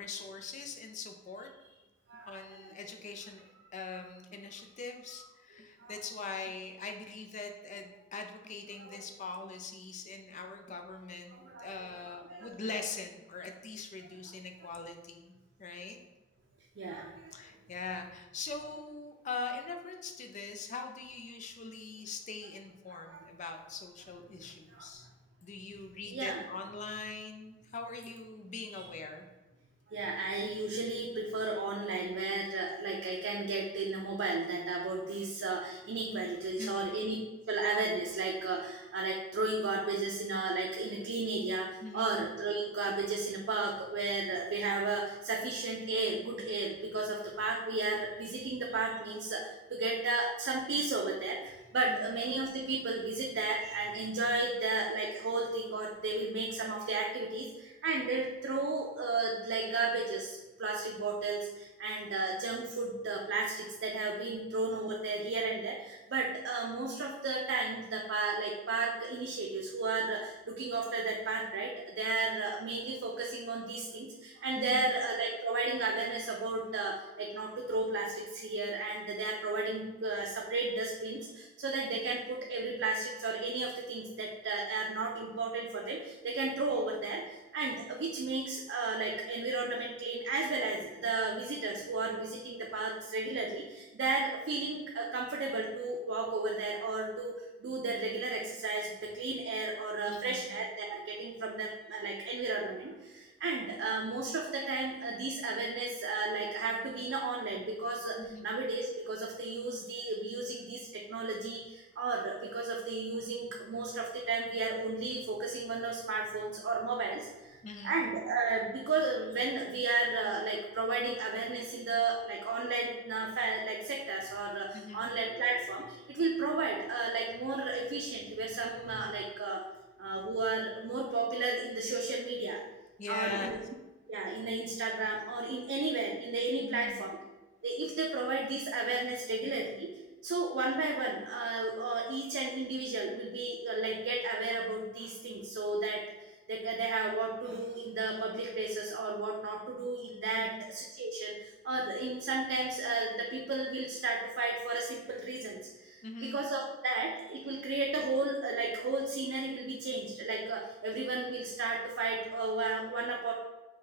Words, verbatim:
resources and support on education um, initiatives. That's why I believe that ad- advocating these policies in our government uh, would lessen or at least reduce inequality, right? Yeah. Yeah. So, uh, in reference to this, how do you usually stay informed about social issues? Do you read them Yeah. online? How are you being aware? Yeah, I usually prefer online where uh, like I can get in a mobile that about these uh, inequalities or Mm-hmm. any social awareness like uh, uh, like throwing garbages in a like in a clean area or Mm-hmm. throwing garbages in a park where uh, we have a sufficient air, good air because of the park. We are visiting the park means uh, to get uh, some peace over there. But uh, many of the people visit there and enjoy the like whole thing, or they will make some of the activities and they'll throw uh, like garbages, plastic bottles and uh, junk food uh, plastics that have been thrown over there here and there. But uh, most of the time the par- like park initiatives who are uh, looking after that park, right, they are uh, mainly focusing on these things and they are uh, like providing awareness about uh, like not to throw plastics here, and they are providing uh, separate dustbins so that they can put every plastics or any of the things that uh, are not important for them, they can throw over there, and which makes uh, like environment clean, as well as the visitors who are visiting the parks regularly, they're feeling uh, comfortable to walk over there or to do their regular exercise with the clean air or uh, fresh air Mm-hmm. they are getting from the uh, like environment. And uh, most of the time uh, these awareness uh, like have to be in a online, because uh, Mm-hmm. nowadays because of the use the using this technology, or because of the using most of the time we are only focusing on the smartphones or mobiles. And Mm-hmm. uh, because when we are uh, like providing awareness in the like online uh, fa- like sectors or uh, Mm-hmm. online platform, it will provide uh, like more efficient where some uh, like uh, uh, who are more popular in the social media or in, Yeah. yeah, in the Instagram or in anywhere in the any platform, Mm-hmm. they, if they provide this awareness regularly, so one by one uh, uh, each and individual will be uh, like get aware about these things, so that they, they have what to do in the public places or what not to do in that situation. Or in sometimes uh, the people will start to fight for a simple reasons, Mm-hmm. because of that it will create a whole uh, like whole scenery will be changed, like uh, everyone will start to fight uh, one one upon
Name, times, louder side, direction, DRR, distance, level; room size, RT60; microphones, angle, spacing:
voice 1, 0.0-1.5 2.3-15.3 15.6-16.0 17.3-25.1 25.4-29.3 36.6-37.1 41.8-42.3 51.9-52.1 64.3-64.4 74.6-74.9 100.1-100.6 108.2-108.5 117.6-117.9 124.7-125.0 133.0-133.5 136.6-137.0 150.4-150.6 156.0-156.4, left 4 dB, 45° left, 5 dB, 0.4 m, -42 dB
voice 2, 2.1-2.4 5.8-5.9 8.8-9.0 11.4-11.8 12.3-12.5 16.8-17.3 22.9-23.3 24.7-24.9 26.1-26.4 28.7-28.9 29.9-37.2 37.5-97.4 97.6-117.6 117.8-129.6 130.0-132.6 133.1-133.6 134.1-137.2 137.6-139.9 140.2-146.0 146.5-163.3, right 3 dB, 75° right, 0 dB, 0.5 m, -34 dB
5.2 x 2.2 x 3.9 m, 1.1 s
head